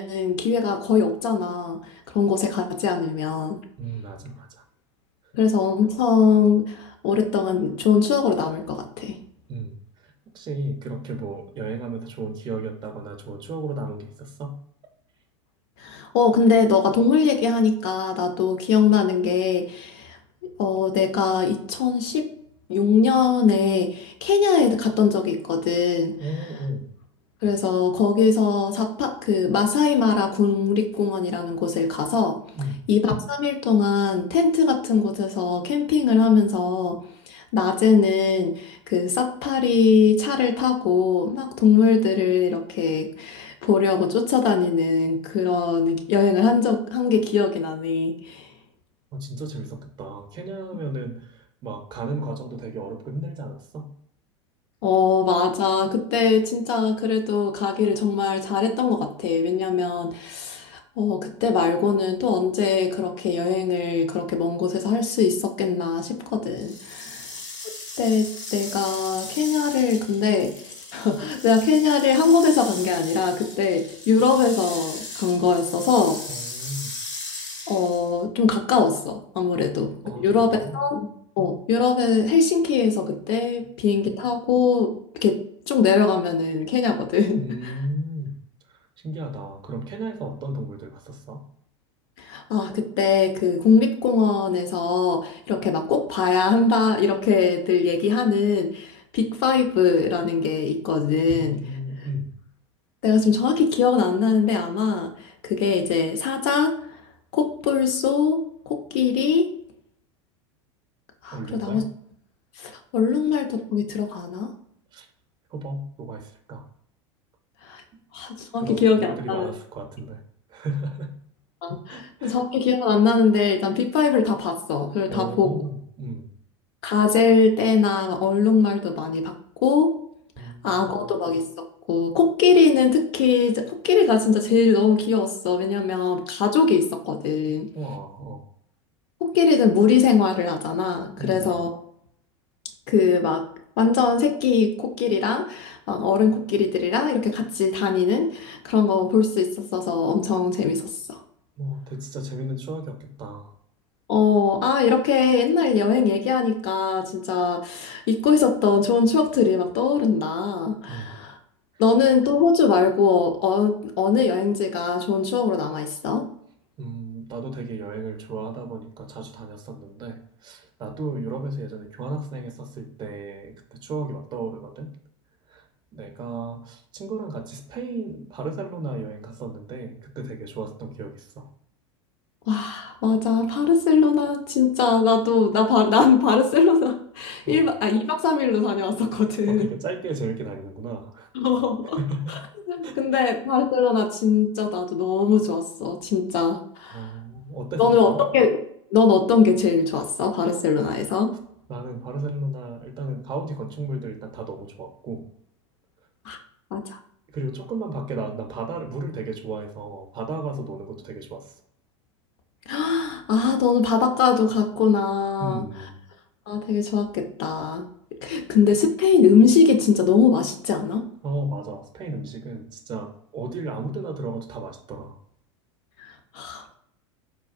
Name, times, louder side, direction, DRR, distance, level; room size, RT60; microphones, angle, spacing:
voice 1, 0.0-1.8 2.1-3.6 5.3-9.2 15.8-20.2 20.4-22.3 22.7-26.2 27.4-32.4 32.9-37.0 37.3-48.5 54.8-67.3 68.0-70.5 70.9-76.2 77.7-81.1 81.4-84.9 85.2-85.4 85.7-87.4 92.2-101.6 103.0-105.1 105.4-106.8 107.3-109.5 111.2-111.8 112.6-114.5 117.7-117.8 118.1-119.5 121.6-125.5 126.8-129.3 129.6-130.0 130.6-137.7 139.2-141.7 142.9-143.4 143.8-150.8 151.1-151.2 154.1-161.3 161.8-166.3 182.5-189.7 191.3-192.0 192.7-197.1 197.8-198.6 198.9-201.4 206.3-206.4 206.7-206.8 212.7-215.6 216.5-217.9 218.2-221.1 226.0-226.7, left 6 dB, 55° left, 6 dB, 0.5 m, -21 dB
voice 2, 3.8-4.6 9.5-9.8 10.3-14.6 26.2-26.9 32.5-32.8 49.1-53.9 76.3-76.9 80.0-80.8 83.6-83.7 87.4-88.4 89.0-91.4 101.3-102.3 111.3-111.9 114.9-115.1 115.5-116.7 118.5-120.2 120.5-121.2 121.9-122.4 125.1-126.3 130.4-131.2 137.5-138.4 141.2-141.6 151.6-153.5 160.9-161.2 166.8-174.9 175.5-175.7 175.9-181.5 187.5-187.6 189.5-191.3 192.0-192.4 192.8-193.3 196.9-198.2 201.7-205.2 207.3-211.5 215.4-216.0 218.3-218.4 221.2-225.2, right 2 dB, 30° right, 6 dB, 0.6 m, -33 dB
sound 1, 66.6-78.2, left 3 dB, 80° left, 0.8 m, -37 dB
4.2 x 2.2 x 2.4 m, 0.70 s
figure-of-eight pair, 85°, 16 cm